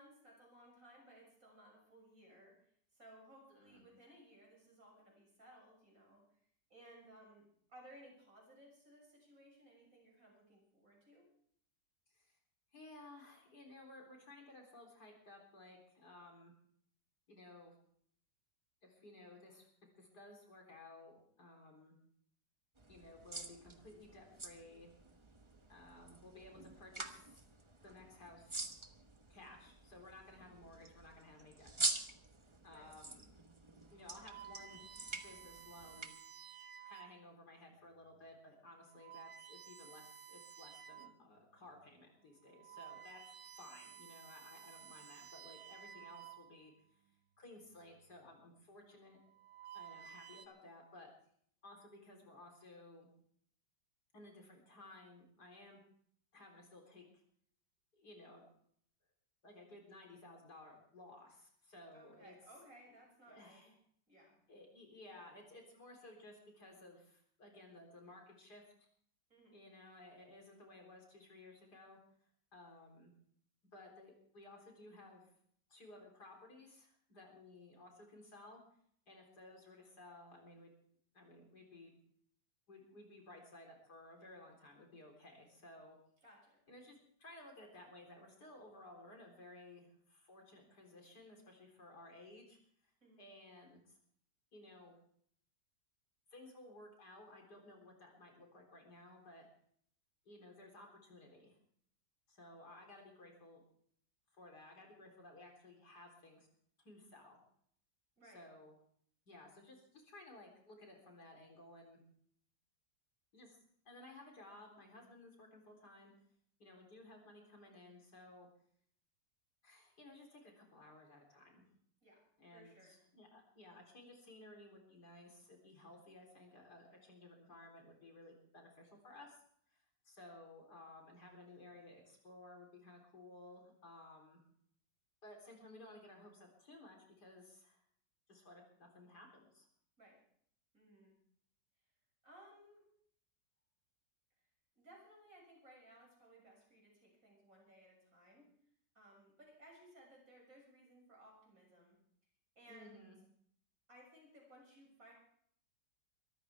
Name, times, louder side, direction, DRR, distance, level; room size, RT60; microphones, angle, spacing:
voice 1, 0.0-2.6 2.9-6.2 6.7-11.3 30.4-30.7 32.7-32.9 61.9-63.7 64.1-64.4 69.3-69.6 86.2-86.6 93.0-93.3 108.2-108.4 122.0-122.2 122.5-123.0 140.0-140.2 140.7-141.2 142.2-142.9 144.7-148.5 149.0-152.0 152.6-153.1 153.9-155.1, right 1 dB, 50° right, -1 dB, 7.3 m, -61 dB
voice 2, 3.5-3.8 12.1-12.4 12.7-16.5 17.3-17.7 18.8-19.7 20.0-22.0 22.9-24.9 25.7-27.4 27.8-28.7 29.3-31.9 32.6-33.3 33.9-34.9 35.1-36.1 36.8-47.0 47.4-49.2 49.7-51.1 51.6-53.1 54.1-55.8 56.3-57.0 57.9-58.4 59.4-62.4 63.3-63.7 64.5-68.9 69.5-72.0 72.5-73.1 73.7-75.3 75.7-78.6 79.1-80.7 81.1-82.0 82.7-86.0 86.7-92.9 93.2-94.0 94.5-95.0 96.3-99.5 100.3-101.6 102.3-103.6 104.3-106.5 106.8-107.4 108.2-108.7 109.3-112.0 113.3-113.6 113.8-116.1 116.6-118.5 119.6-121.6 122.4-129.4 129.7-134.4 135.2-137.8 138.3-139.7 152.7-153.2, left 2 dB, 65° left, 1 dB, 4.5 m, -57 dB
sound 1, 22.8-36.1, right 3 dB, 20° right, 0.9 m, -46 dB
sound 2, 33.1-33.3 34.0-37.4 38.1-38.3 38.8-41.3 41.7-41.9 42.4-46.8 47.8-48.2 49.1-50.5, right 9 dB, 85° right, 1.8 m, -55 dB
23.0 x 14.0 x 3.5 m, 0.63 s
omnidirectional pair, 1.9 m